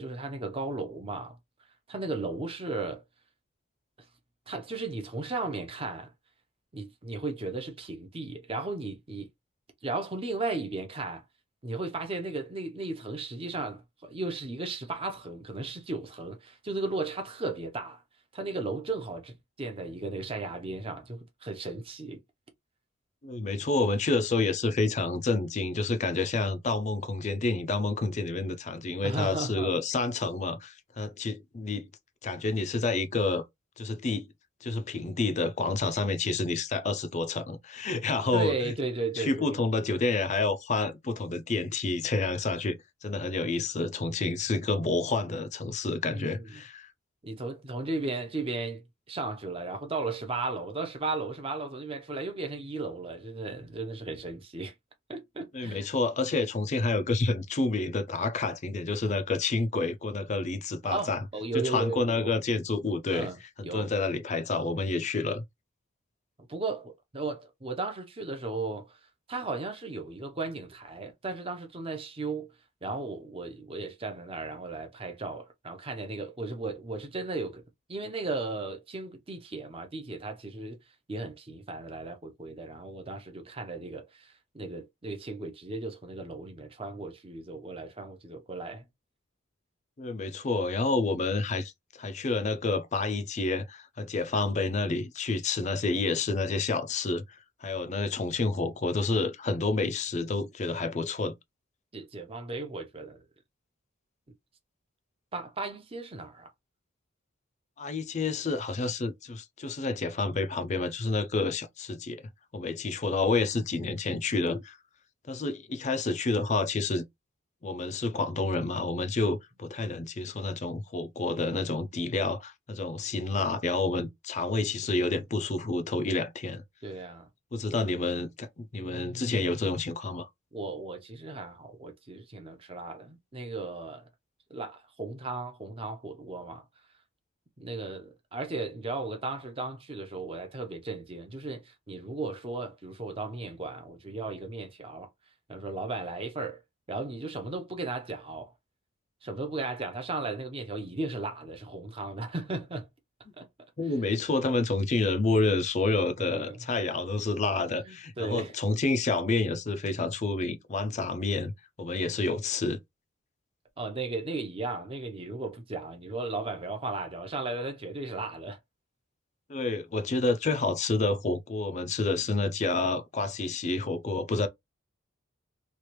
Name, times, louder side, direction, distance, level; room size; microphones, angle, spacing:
voice 1, 0.0-1.4 1.9-3.0 4.5-6.1 6.7-9.3 9.8-11.2 11.6-18.0 18.3-22.2 29.0-29.8 31.0-31.1 38.3-39.6 46.1-46.5 47.2-54.7 55.1-55.9 60.8-62.3 63.1-63.4 63.6-63.9 66.5-69.0 69.3-72.5 72.8-77.6 77.9-80.8 81.1-88.9 101.9-103.2 105.3-106.5 126.8-127.3 130.5-134.0 134.5-136.6 137.6-145.1 145.5-146.6 146.9-148.5 149.2-152.9 153.4-153.5 156.2-156.6 157.8-158.5 163.8-168.6, right 3 dB, 25° right, 0.7 m, -35 dB
voice 2, 23.2-31.9 32.2-33.4 33.8-34.3 34.6-38.5 39.2-46.9 55.5-61.2 61.5-63.3 63.6-65.4 90.0-101.3 107.8-112.2 112.5-114.8 115.3-117.1 117.6-126.6 127.5-130.3 153.8-161.5 161.8-162.8 169.5-174.5, left 3 dB, 35° left, 0.4 m, -29 dB
3.2 x 2.4 x 3.0 m
head